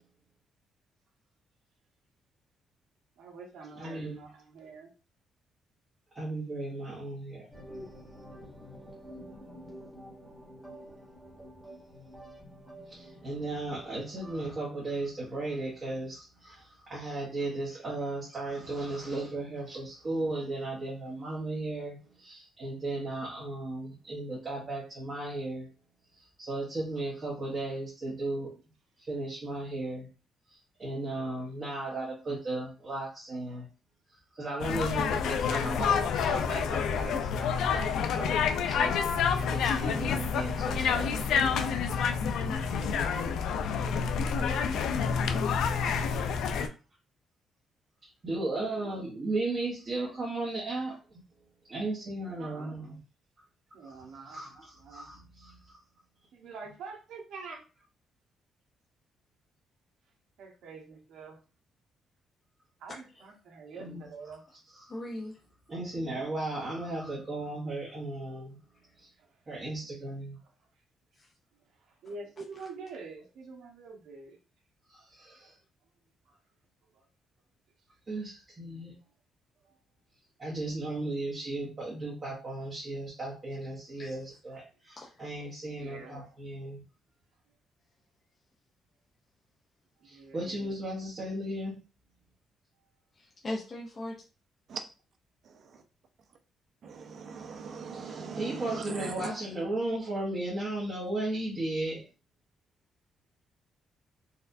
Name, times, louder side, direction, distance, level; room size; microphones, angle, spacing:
voice 1, 3.2-4.9 31.6-32.1 42.7-43.4 46.6-46.7 48.3-48.9 52.4-52.8 53.7-54.4 54.8-55.1 56.3-57.6 60.4-61.4 62.8-64.4 69.2-69.3 71.8-74.4 75.3-75.4 76.3-76.4 79.7-79.8 85.7-86.2 90.0-90.5, right 4 dB, 80° right, 0.9 m, -46 dB
voice 2, 3.7-4.1 6.1-7.5 12.9-25.7 26.1-28.6 29.0-30.1 30.5-33.7 34.3-41.9 42.9-43.1 44.4-44.8 45.1-45.5 48.2-51.0 51.7-52.9 53.8-55.8 63.8-64.0 64.7-64.9 65.7-68.6 69.0-69.1 69.5-70.4 74.9-75.6 78.1-78.9 80.4-86.8 90.0-91.7 97.9-102.0, right 2 dB, 30° right, 1.0 m, -36 dB
sound 1, 7.5-14.5, equal, ahead, 1.2 m, -48 dB
sound 2, 34.6-46.7, left 6 dB, 75° left, 0.4 m, -28 dB
voice 3, 64.9-65.4 71.2-71.3 84.0-84.2 85.0-85.3 93.2-94.2, left 1 dB, 30° left, 0.5 m, -39 dB
voice 4, 95.4-95.8 96.3-96.4 96.8-99.3, right 5 dB, 50° right, 0.5 m, -40 dB
4.1 x 2.4 x 2.6 m
cardioid pair, 165°, 0 cm